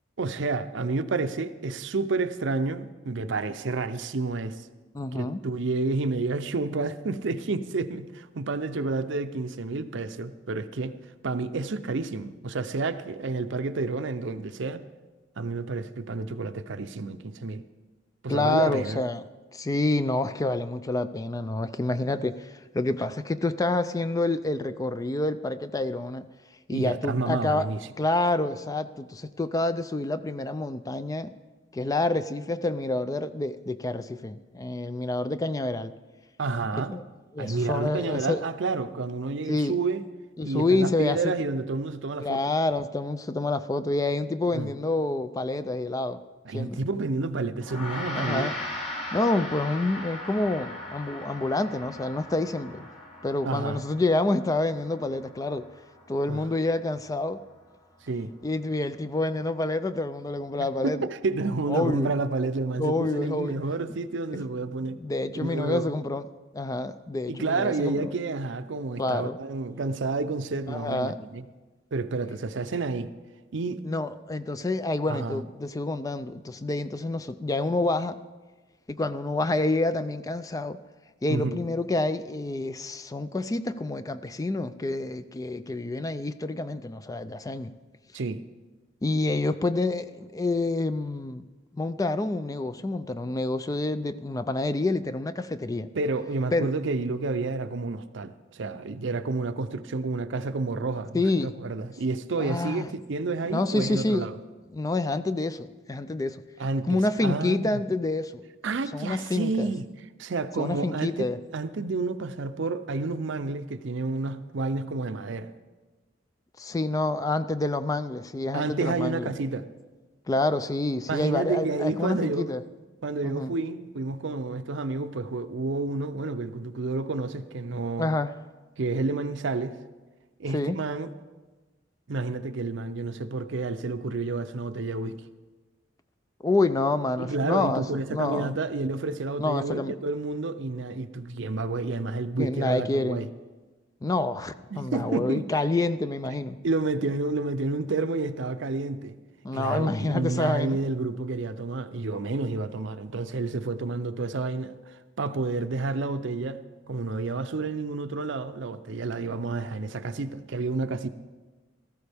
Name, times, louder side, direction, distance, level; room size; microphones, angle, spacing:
voice 1, 0.2-4.7 5.1-11.0 11.2-14.8 15.4-17.6 18.2-19.0 26.7-27.8 36.4-36.9 37.4-40.0 40.4-42.4 44.5-44.7 46.5-48.5 53.4-53.8 56.3-56.4 58.0-58.3 60.6-65.0 65.3-65.9 67.3-71.4 71.9-73.1 73.5-73.8 75.1-75.4 81.3-81.7 88.1-88.4 95.9-104.4 106.6-107.8 108.6-109.8 110.2-115.5 118.5-119.6 121.1-122.5 123.0-128.1 128.8-129.8 130.4-131.1 132.1-135.2 137.2-143.3 144.7-145.5 146.6-149.1 149.5-156.6 156.9-161.1, right 3 dB, 65° right, 0.6 m, -30 dB
voice 2, 4.9-5.4 18.3-19.2 19.5-26.3 26.7-27.7 28.0-31.3 31.7-35.9 36.9-37.0 37.3-38.4 39.5-39.8 40.4-41.3 42.2-46.2 46.5-46.8 48.1-48.5 49.1-52.9 53.2-55.7 56.1-57.4 58.4-61.1 61.7-62.1 62.8-63.6 65.0-66.3 66.5-68.1 69.0-69.4 70.7-71.2 73.8-78.2 78.9-80.8 81.2-87.8 89.0-91.5 91.7-95.9 96.5-96.7 101.1-101.5 102.4-102.9 103.5-104.3 104.7-106.4 106.9-108.4 108.9-109.7 110.6-111.4 116.6-119.3 120.3-122.6 123.2-123.5 128.0-128.3 130.5-130.8 136.4-137.8 138.1-138.6 139.4-140.0 142.4-143.3 144.0-146.6 149.4-150.8, left 2 dB, 20° left, 0.3 m, -28 dB
Gong, 47.6-57.2, left 2 dB, 35° left, 3.2 m, -39 dB
17.5 x 14.0 x 3.5 m
head